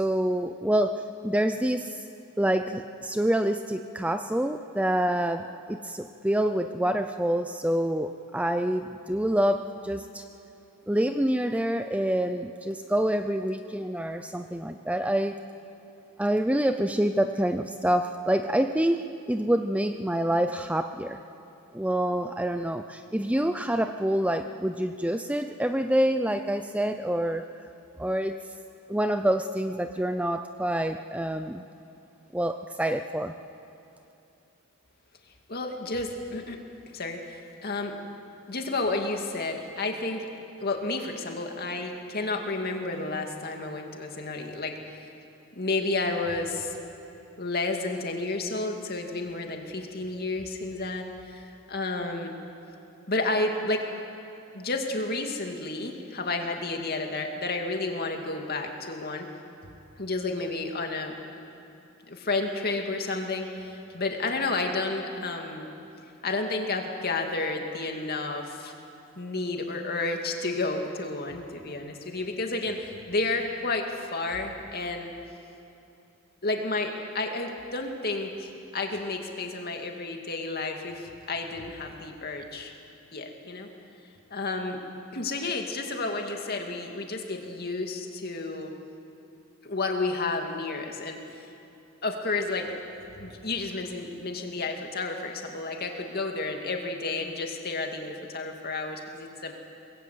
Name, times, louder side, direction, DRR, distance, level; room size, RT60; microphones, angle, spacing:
voice 1, 0.0-2.0 2.4-10.2 10.9-15.4 16.2-21.2 21.7-27.4 28.0-28.4 28.9-31.6 32.3-33.3, right 1 dB, 5° right, 8 dB, 0.5 m, -27 dB
voice 2, 35.5-36.6 36.9-38.0 38.5-40.3 40.6-45.1 45.6-46.8 47.4-52.3 53.1-53.9 54.5-59.3 60.0-61.1 62.1-65.7 66.2-68.7 69.2-75.1 76.4-82.7 83.1-83.7 84.3-84.8 85.1-88.7 89.6-91.5 92.0-92.7 93.2-99.5, left 3 dB, 45° left, 3 dB, 2.4 m, -31 dB
24.5 x 20.5 x 8.4 m, 2.8 s
head